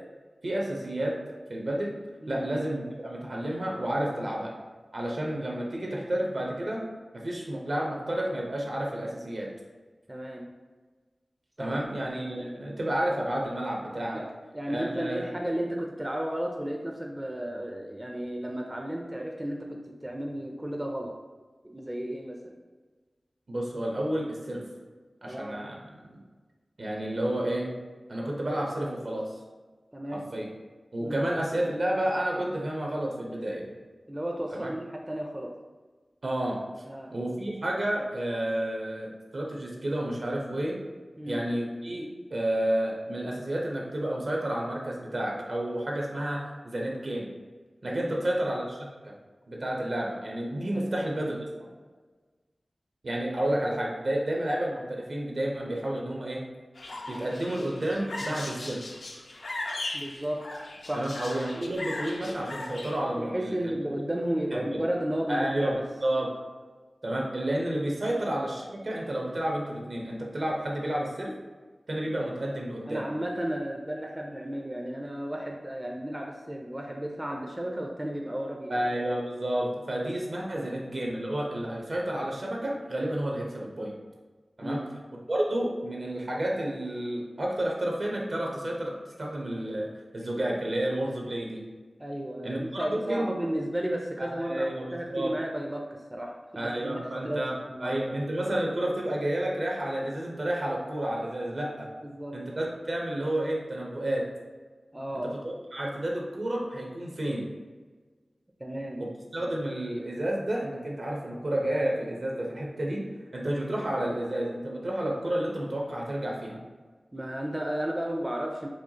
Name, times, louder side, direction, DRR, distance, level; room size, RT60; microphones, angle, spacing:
voice 1, 0.4-1.2 1.5-2.0 2.3-4.5 4.9-6.8 7.1-9.5 11.6-14.2 14.7-15.3 23.5-24.6 25.2-25.9 26.8-27.7 28.1-29.3 30.1-30.5 30.9-33.7 34.5-34.7 36.2-36.6 37.1-40.8 41.3-47.3 47.8-49.1 49.5-51.4 53.0-56.4 57.1-58.8 60.9-63.7 64.5-64.6 65.3-66.3 67.0-71.3 71.9-73.0 78.7-83.9 84.6-84.8 85.3-89.9 90.1-91.6 92.4-93.3 94.2-95.3 96.6-97.5 97.8-101.9 102.3-104.3 105.7-107.4 109.0-109.1 109.3-113.0 113.3-116.6, right 1 dB, 65° right, -1 dB, 0.8 m, -30 dB
voice 2, 10.1-10.5 11.6-11.7 12.3-12.5 14.1-21.2 21.6-22.6 25.2-25.6 29.9-30.4 31.0-31.2 34.1-35.6 36.8-37.1 41.2-41.5 47.9-48.3 50.7-50.9 59.9-61.1 63.2-65.9 68.0-68.2 72.9-78.9 80.5-80.7 83.3-83.4 84.6-84.9 92.0-98.2 102.0-102.5 104.9-105.4 108.6-109.0 117.1-118.7, right 1 dB, 20° right, 1 dB, 0.4 m, -34 dB
sound 1, 56.8-63.0, left 2 dB, 80° left, 0.4 m, -38 dB
4.3 x 2.3 x 2.8 m, 1.4 s
wide cardioid pair, 50°, 0 cm